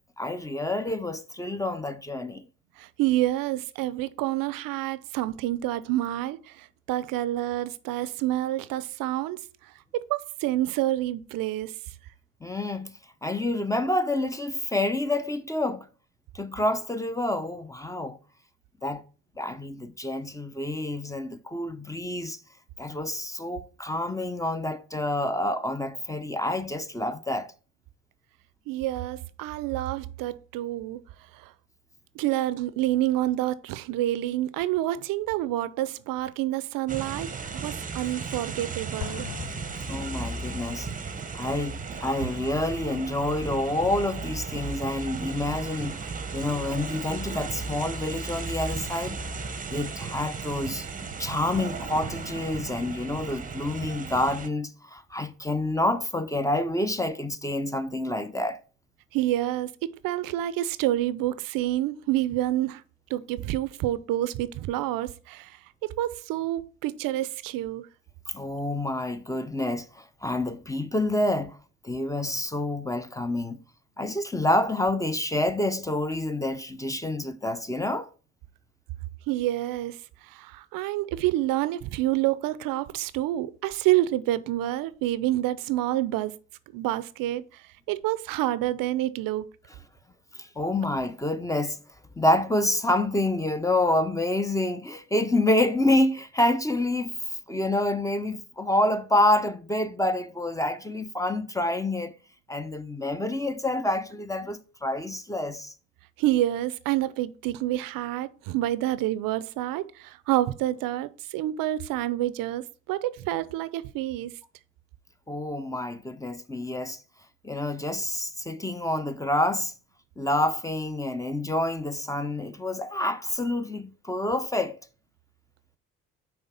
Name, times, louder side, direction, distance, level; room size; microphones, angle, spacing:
voice 1, 0.2-2.5 12.4-15.9 16.3-18.2 18.8-19.0 19.4-22.4 22.8-27.5 39.9-40.9 41.3-49.2 49.7-50.9 51.2-58.6 68.3-71.6 71.8-73.6 74.0-78.1 90.4-91.8 92.2-102.1 102.5-105.7 115.3-117.0 117.4-119.7 120.2-124.8, left 1 dB, 10° left, 0.6 m, -28 dB
voice 2, 2.8-11.8 28.7-31.0 31.3-31.5 32.1-39.3 59.1-62.8 63.1-67.9 79.3-86.4 86.7-89.5 106.2-114.3, right 14 dB, 80° right, 0.5 m, -28 dB
sound 1, 36.9-54.5, right 4 dB, 25° right, 0.7 m, -35 dB
Explosion, 39.0-40.8, left 11 dB, 65° left, 0.6 m, -40 dB
5.5 x 3.3 x 5.7 m
supercardioid pair, 70°, 34 cm